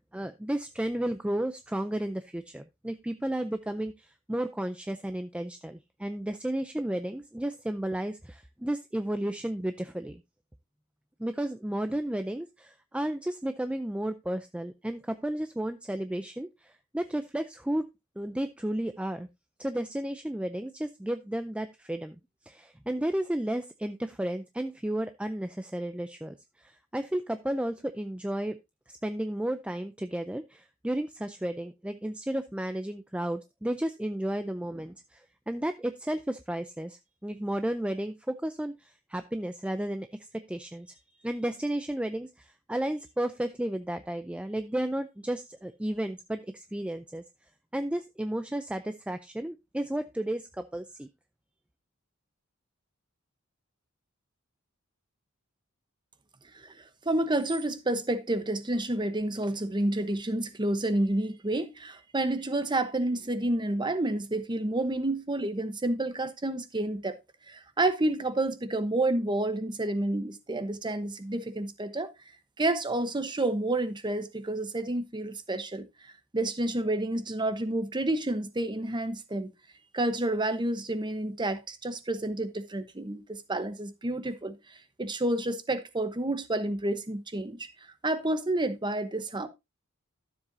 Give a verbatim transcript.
Uh, this trend will grow stronger in the future. Like people are becoming more conscious and intentional, and destination weddings just symbolize this evolution beautifully, because modern weddings are just becoming more personal, and couples just want celebration that reflects who they truly are. So destination weddings just give them that freedom, and there is a less interference and fewer unnecessary rituals. I feel couple also enjoy spending more time together during such wedding. Like instead of managing crowds, they just enjoy the moments, and that itself is priceless. Like modern wedding focus on happiness rather than expectations, and destination weddings aligns perfectly with that idea. Like they are not just uh, events but experiences, and this emotional satisfaction is what today's couples seek. From a cultural res- perspective, destination weddings also bring traditions closer in a unique way. When rituals happen in serene environments, they feel more meaningful, even simple customs gain depth. I feel couples become more involved in ceremonies, they understand the significance better. Guests also show more interest because the setting feels special. Destination weddings do not remove traditions, they enhance them. Cultural values remain intact, just presented differently. This balance is beautiful. It shows respect for roots while embracing change. I personally admire this harm.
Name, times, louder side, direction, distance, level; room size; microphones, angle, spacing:
voice 1, 0.1-10.2 11.2-17.9 18.2-19.3 19.6-22.2 22.5-28.6 28.9-40.1 40.5-40.9 41.2-47.2 47.7-51.1, right 1 dB, 5° right, 0.4 m, -33 dB
voice 2, 57.1-67.2 67.5-72.1 72.6-79.5 79.9-84.6 85.0-87.7 88.0-89.5, right 1 dB, 20° right, 0.9 m, -29 dB
12.5 x 7.3 x 2.7 m
head